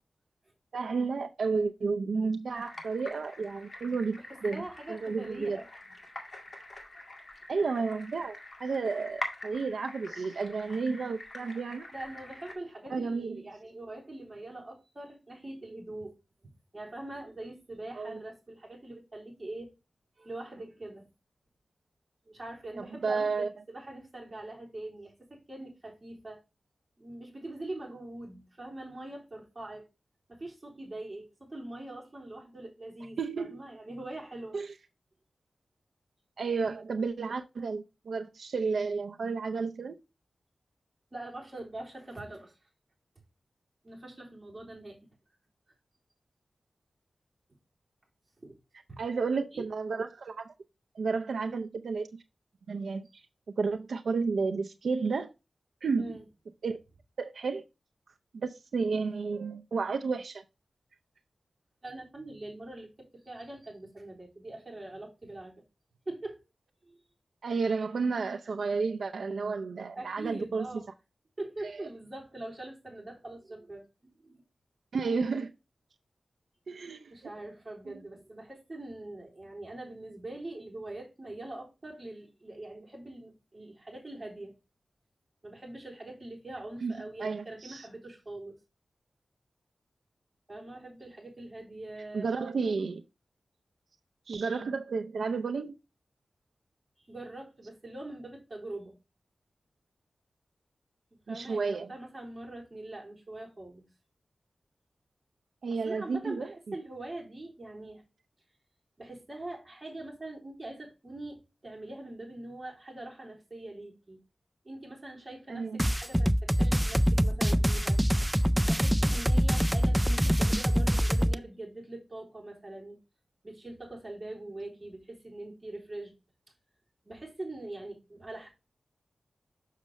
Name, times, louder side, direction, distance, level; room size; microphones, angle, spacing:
voice 1, 0.7-4.6 4.9-5.6 7.5-11.9 12.9-13.4 18.0-18.2 22.8-23.5 33.2-33.6 34.5-34.7 36.4-40.0 49.0-50.5 51.0-52.2 52.7-55.3 55.8-56.2 56.6-56.8 57.2-57.6 58.3-60.4 67.4-70.8 74.9-75.5 76.7-77.3 86.8-86.9 87.2-87.9 92.1-93.0 94.3-95.7 101.3-101.9 105.6-106.5 115.5-115.8, right 4 dB, 85° right, 0.5 m, -32 dB
sound 1, 2.5-12.6, left 2 dB, 45° left, 2.0 m, -45 dB
voice 2, 4.5-5.6 11.9-16.1 16.4-19.7 20.2-21.1 22.3-23.5 23.7-26.4 27.0-29.8 30.3-34.6 41.1-42.6 43.8-45.0 48.4-48.6 48.9-49.7 51.4-51.6 56.0-56.3 61.8-62.9 63.2-65.5 66.1-66.4 66.8-67.0 69.9-70.9 71.4-74.4 77.1-84.5 85.4-88.6 90.5-92.3 97.0-99.0 101.3-103.8 105.7-108.0 109.0-114.2 114.6-118.0 118.6-123.0 123.4-126.1 127.0-128.5, right 2 dB, 25° right, 3.9 m, -43 dB
dance with me, 115.8-121.3, equal, 5° right, 0.4 m, -25 dB
6.6 x 6.3 x 3.0 m
wide cardioid pair, 85°, 0 cm